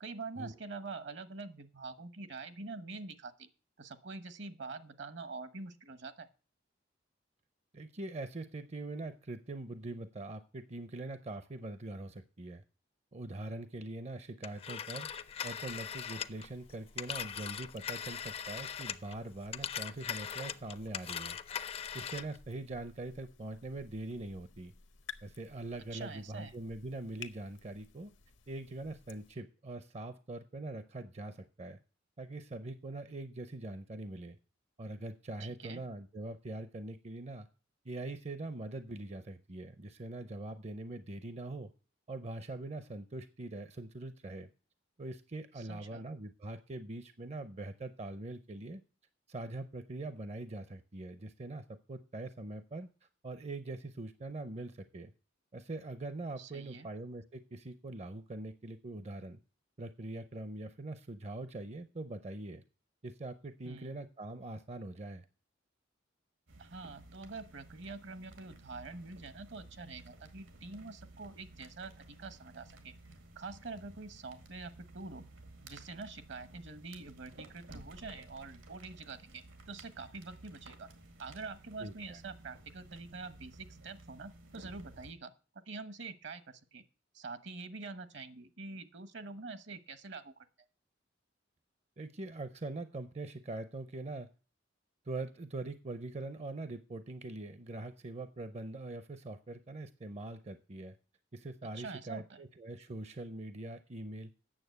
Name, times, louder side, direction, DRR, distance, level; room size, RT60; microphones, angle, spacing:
voice 1, 0.0-3.5 3.8-6.3 25.9-26.5 35.4-35.8 45.6-46.0 56.4-56.9 63.6-64.0 66.6-75.3 75.6-80.9 81.2-85.3 85.7-86.8 87.1-90.5 101.7-102.4, right 3 dB, 65° right, 13 dB, 1.0 m, -46 dB
voice 2, 7.7-12.6 13.1-15.1 15.4-21.4 21.9-24.7 25.2-28.1 28.5-31.8 32.2-34.4 34.8-37.5 37.8-41.7 42.1-44.5 45.0-48.8 49.3-52.9 53.2-55.1 55.5-59.4 59.8-62.6 63.0-65.2 81.8-82.2 92.0-94.3 95.1-101.0 101.3-104.3, right 2 dB, 35° right, 12 dB, 0.5 m, -43 dB
Telephone, 14.4-19.2 19.5-22.4, left 8 dB, 30° left, 0.4 m, -40 dB
sound 1, 15.0-29.3, left 7 dB, 70° left, 0.8 m, -56 dB
sound 2, 66.5-85.1, right 2 dB, 90° right, 2.0 m, -55 dB
8.8 x 6.9 x 8.0 m, 0.37 s
head